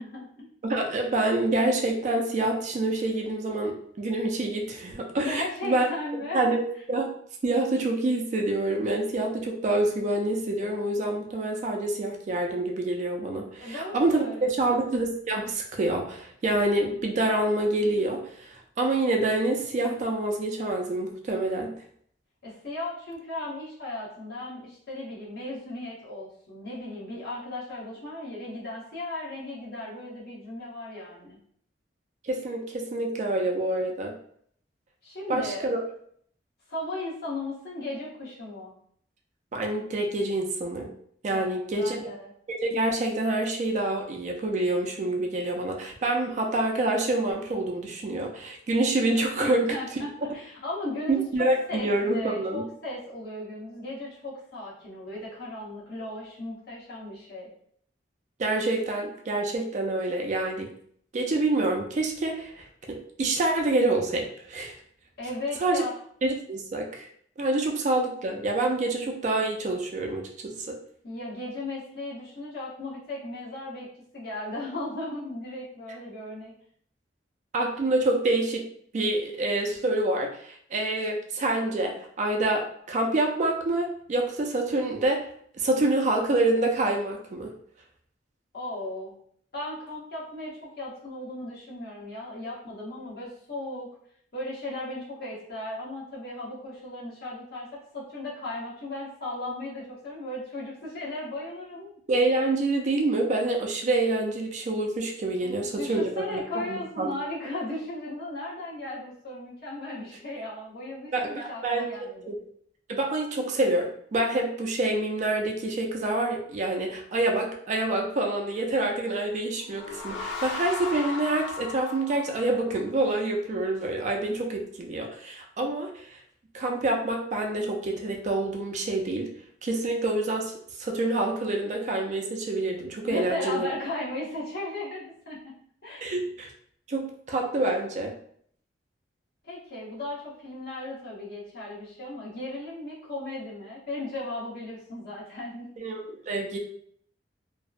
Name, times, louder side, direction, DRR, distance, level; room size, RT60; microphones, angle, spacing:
voice 1, 0.0-0.5 5.2-6.4 13.6-14.8 22.4-31.4 35.0-35.7 36.7-38.7 41.3-41.4 41.8-42.3 49.4-57.5 65.2-65.9 71.0-73.9 74.1-76.5 88.5-89.1 89.5-93.9 94.3-97.7 97.9-101.9 105.4-112.3 133.0-135.5 135.8-136.2 139.4-145.7, left 1 dB, 60° left, -6 dB, 0.9 m, -36 dB
voice 2, 0.6-5.9 6.3-7.1 7.4-21.7 32.2-34.1 35.3-35.8 39.5-40.9 41.2-42.0 42.5-49.7 51.1-52.6 58.4-60.7 61.1-64.7 65.6-65.8 66.2-67.1 67.4-70.8 77.5-78.7 78.9-85.3 85.5-87.5 102.1-106.4 106.7-107.1 111.1-112.4 112.9-126.2 126.5-129.3 129.6-130.5 130.8-133.7 136.0-136.5 136.9-138.1 145.8-146.6, right 2 dB, 40° right, 2 dB, 0.4 m, -27 dB
sound 1, 119.5-123.1, left 4 dB, 75° left, 0.4 m, -36 dB
2.6 x 2.1 x 2.4 m, 0.64 s
head